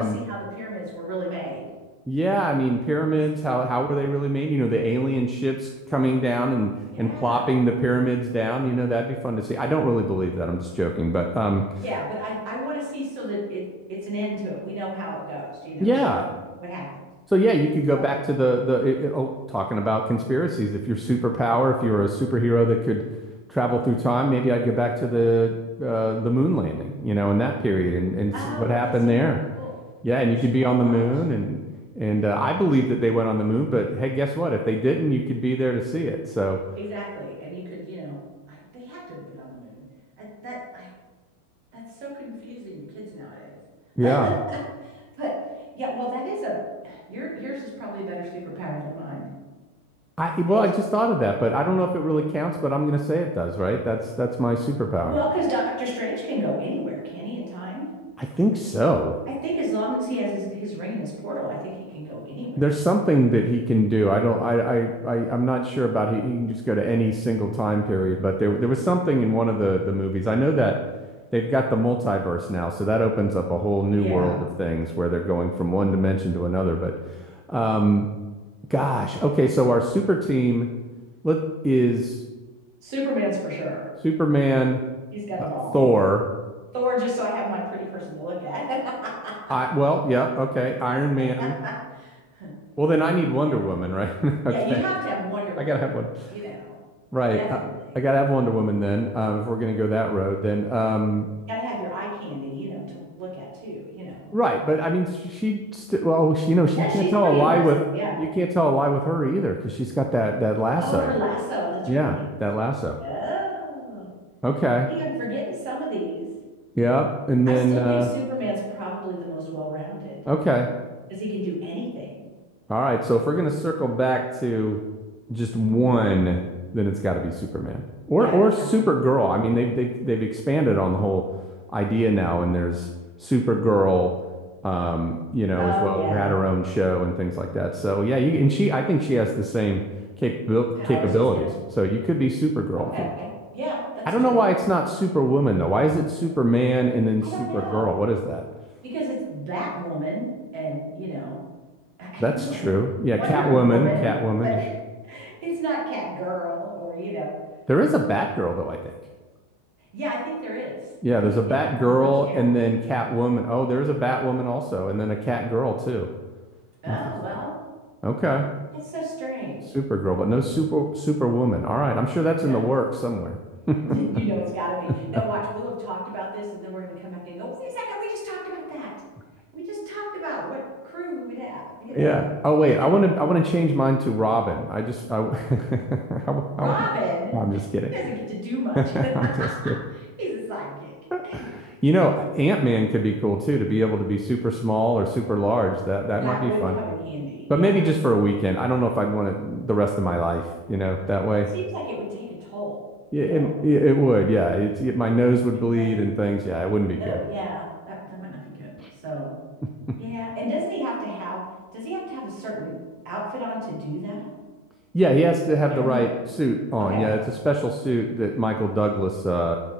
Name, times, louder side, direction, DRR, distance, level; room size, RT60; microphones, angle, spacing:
voice 1, 0.0-1.7 3.1-3.2 3.5-3.9 6.9-7.5 11.8-13.6 13.9-16.2 16.6-16.9 17.9-18.1 28.3-29.8 30.3-31.0 36.8-38.2 38.5-39.8 40.2-40.9 41.7-43.6 44.0-45.3 45.7-46.6 46.8-49.3 50.5-50.6 51.4-51.8 55.1-57.9 59.4-62.6 73.9-74.4 82.8-83.9 85.1-85.8 86.7-89.5 91.2-92.6 93.5-93.6 94.5-95.9 96.3-96.8 97.3-98.1 101.5-104.3 106.8-108.1 110.8-112.3 113.0-114.1 114.9-116.3 117.5-120.2 121.1-122.3 125.6-126.0 128.2-128.9 135.6-136.4 140.8-141.5 142.7-144.5 147.2-147.9 148.8-151.4 152.0-152.7 153.1-154.1 154.4-154.8 155.0-157.3 159.9-160.8 161.2-162.5 166.8-167.5 168.8-169.8 172.4-172.7 173.9-178.9 179.5-182.2 182.8-182.9 186.5-187.6 187.9-188.9 189.4-190.9 191.2-191.5 192.8-192.9 196.1-197.8 201.5-202.8 203.2-203.5 205.5-206.1 207.0-209.4 210.0-211.4 211.7-212.7 213.0-214.3 215.7-216.2 216.8-217.2, right 1 dB, 45° right, -3 dB, 2.1 m, -30 dB
voice 2, 2.1-11.8 15.8-16.2 17.3-23.0 23.5-29.4 30.0-31.6 32.0-36.6 44.0-44.3 50.2-55.2 58.2-59.2 62.6-70.8 71.3-78.1 78.7-80.7 81.2-82.2 84.0-84.8 85.4-85.5 85.7-86.2 89.5-91.6 92.8-94.8 95.6-96.3 97.1-97.6 97.9-101.3 104.3-107.8 108.2-111.1 111.9-113.0 114.4-114.9 116.8-118.1 120.3-120.7 122.7-124.8 125.3-126.4 126.7-127.8 128.1-131.3 131.7-132.9 133.2-134.1 134.6-139.8 140.2-141.5 141.8-143.1 144.1-148.4 152.2-154.6 157.7-158.9 161.0-166.1 166.9-167.0 168.0-168.5 169.7-173.4 173.7-174.0 175.1-175.2 181.9-186.7 187.3-187.9 188.8-189.7 191.1-196.7 197.5-201.5 203.1-207.2 208.8-208.9 209.9-210.0 214.9-217.2 217.4-219.6, right 1 dB, 5° right, 1 dB, 0.5 m, -22 dB
7.5 x 5.5 x 3.6 m, 1.3 s
figure-of-eight pair, 90°, 0 cm